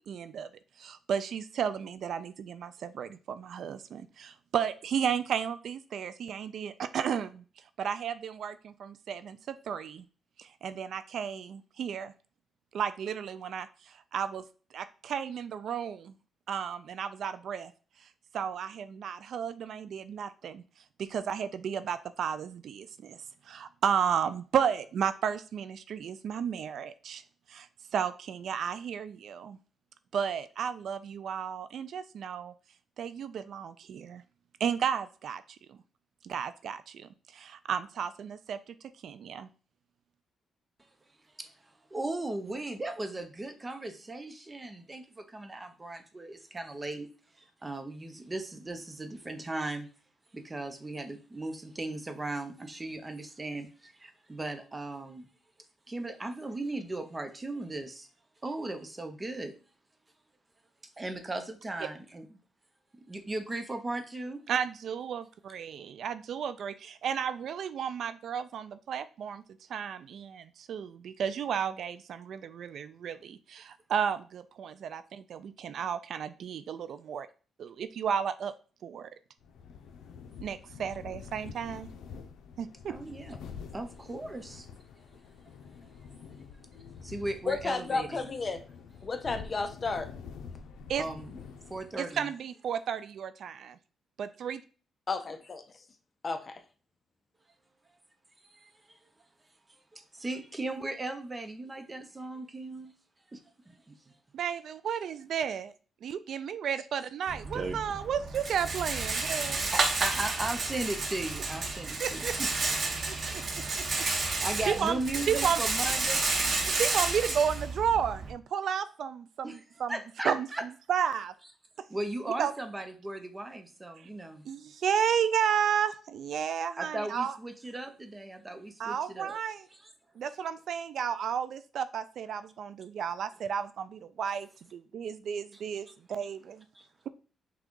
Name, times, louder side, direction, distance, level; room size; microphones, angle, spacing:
voice 1, 0.1-0.5 0.8-7.4 7.8-10.0 10.4-12.1 12.7-14.4 14.7-16.1 16.5-17.7 18.0-18.1 18.3-20.6 21.0-27.2 27.5-29.6 30.1-32.5 33.0-34.2 34.6-35.4 35.7-35.8 36.2-38.8 39.0-39.5 64.5-69.4 69.7-77.3 77.6-78.5 78.8-79.1 80.4-81.9 82.6-83.0 90.9-91.0 92.0-93.8 94.2-94.6 104.3-105.7 106.0-109.6 112.0-112.4 113.3-113.4 113.8-113.9 114.7-115.0 115.3-115.6 116.7-120.0 120.2-120.5 120.9-121.3 122.4-122.5 124.0-124.1 124.5-127.4 128.8-129.7 130.2-136.6, right 8 dB, 65° right, 0.3 m, -33 dB
voice 2, 41.4-47.1 47.3-49.9 50.3-55.2 55.9-58.1 58.4-59.5 61.0-62.3 62.9-64.4 82.9-83.4 83.7-84.7 87.0-88.3 91.0-91.4 91.7-92.3 98.5-99.0 99.9-102.9 103.3-104.0 109.7-112.5 114.4-116.2 119.4-119.6 119.9-120.6 121.9-124.5 126.8-129.4 136.7-136.9, right 2 dB, 20° right, 0.7 m, -37 dB
sound 1, 79.4-92.1, left 6 dB, 85° left, 0.6 m, -47 dB
voice 3, 87.5-88.6 89.0-90.1 95.1-95.6 96.2-96.6, left 3 dB, 35° left, 0.6 m, -32 dB
Rattle, 107.3-118.3, right 3 dB, 40° right, 0.9 m, -31 dB
6.0 x 2.3 x 3.7 m
cardioid pair, 110°, 0 cm